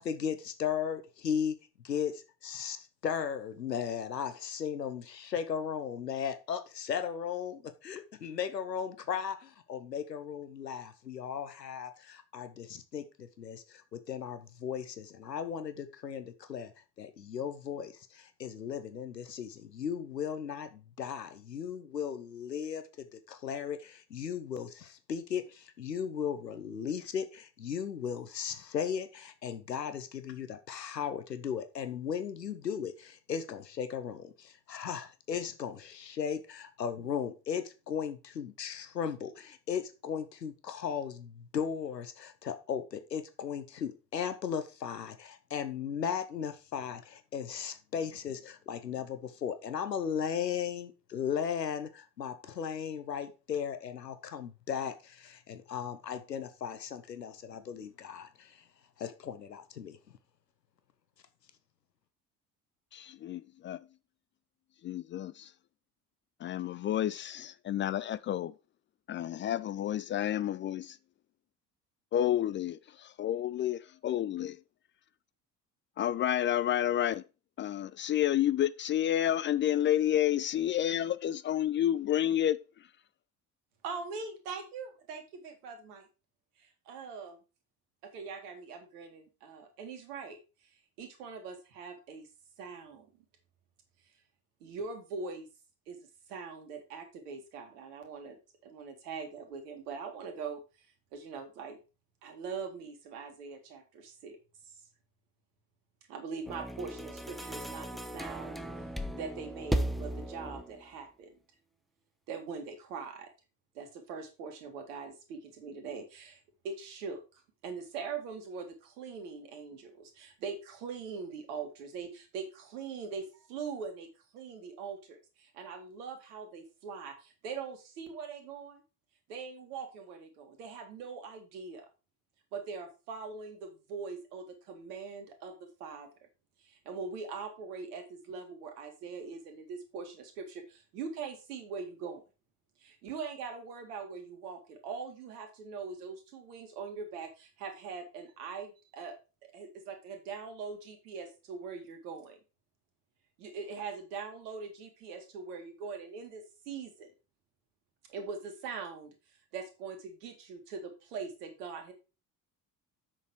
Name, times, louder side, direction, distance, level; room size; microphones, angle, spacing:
voice 1, 0.0-1.5 1.8-16.7 17.0-22.8 23.1-58.6 59.0-60.0, left 7 dB, 85° left, 0.9 m, -36 dB
voice 2, 62.9-63.8 64.8-65.5 66.4-68.5 69.1-71.0 72.1-74.6 76.0-77.2 77.6-82.6, left 11 dB, 25° left, 0.4 m, -30 dB
voice 3, 83.8-86.1 86.6-87.4 88.1-90.4 91.0-92.3 92.6-93.1 94.6-95.5 95.9-96.0 96.3-98.4 98.6-100.6 101.1-101.8 102.2-104.4 106.1-107.9 108.1-108.6 109.1-111.3 112.3-113.3 113.7-116.4 116.6-124.1 124.3-128.8 129.3-131.9 132.5-136.1 136.6-142.2 142.8-149.1 149.5-152.4 153.4-157.1 158.1-159.1 159.5-161.9, right 5 dB, 70° right, 2.3 m, -42 dB
sound 1, 106.5-110.8, equal, ahead, 0.9 m, -36 dB
7.4 x 6.6 x 4.9 m
figure-of-eight pair, 55°, 48 cm